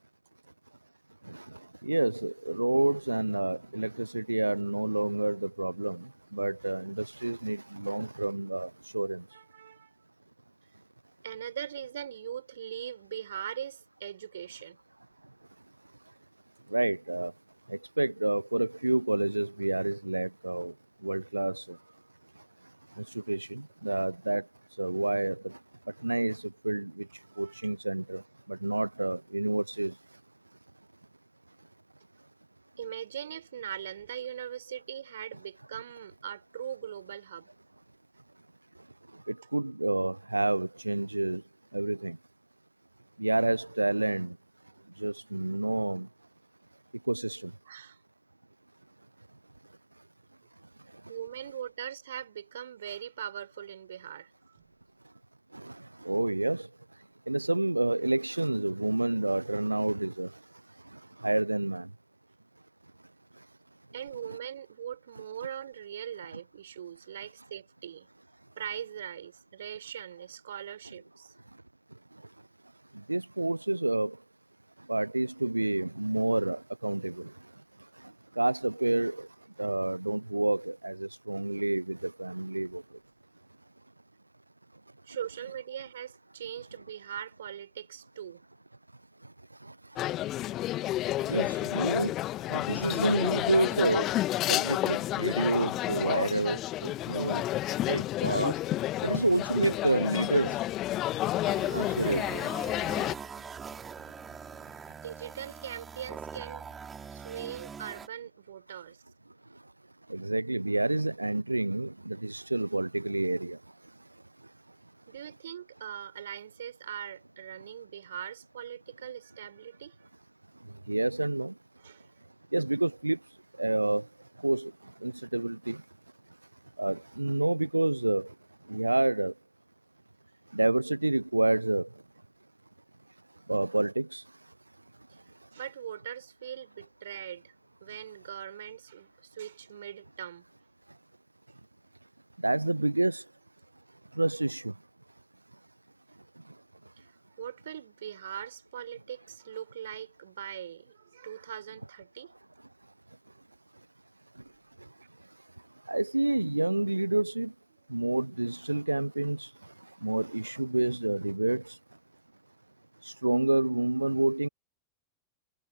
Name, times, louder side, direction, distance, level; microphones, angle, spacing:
voice 1, 1.2-9.4 16.0-16.1 16.7-17.3 17.7-22.0 22.3-30.2 38.8-42.2 43.2-44.4 44.9-46.1 47.0-47.6 49.2-49.3 49.9-50.1 50.6-51.1 55.0-55.1 55.5-61.9 63.3-63.6 71.5-71.6 71.9-72.4 72.9-74.2 74.8-83.0 89.2-90.6 91.2-94.2 94.5-98.6 99.0-100.6 101.7-102.4 109.4-109.7 110.1-114.9 120.5-121.6 122.5-125.9 126.3-126.4 126.8-129.3 130.5-132.0 133.1-134.8 135.1-135.5 140.9-141.0 142.4-143.3 143.9-144.8 145.5-145.6 146.3-146.9 153.1-153.2 153.7-153.9 154.3-154.5 154.8-157.5 157.9-161.8 163.0-164.5, right 2 dB, 85° right, 0.5 m, -30 dB
voice 2, 9.3-9.9 11.2-14.8 27.3-27.6 32.8-37.5 47.7-48.0 51.1-54.6 63.9-68.1 68.6-71.3 85.0-88.4 105.0-106.7 107.1-109.0 115.1-120.1 121.8-122.1 135.1-135.2 135.5-137.5 137.8-140.5 147.0-152.3, right 9 dB, 65° right, 5.5 m, -41 dB
sound 1, 90.0-103.1, left 14 dB, 35° left, 1.6 m, -30 dB
sound 2, 101.4-108.1, right 6 dB, 20° right, 4.3 m, -42 dB
figure-of-eight pair, 90°, 0 cm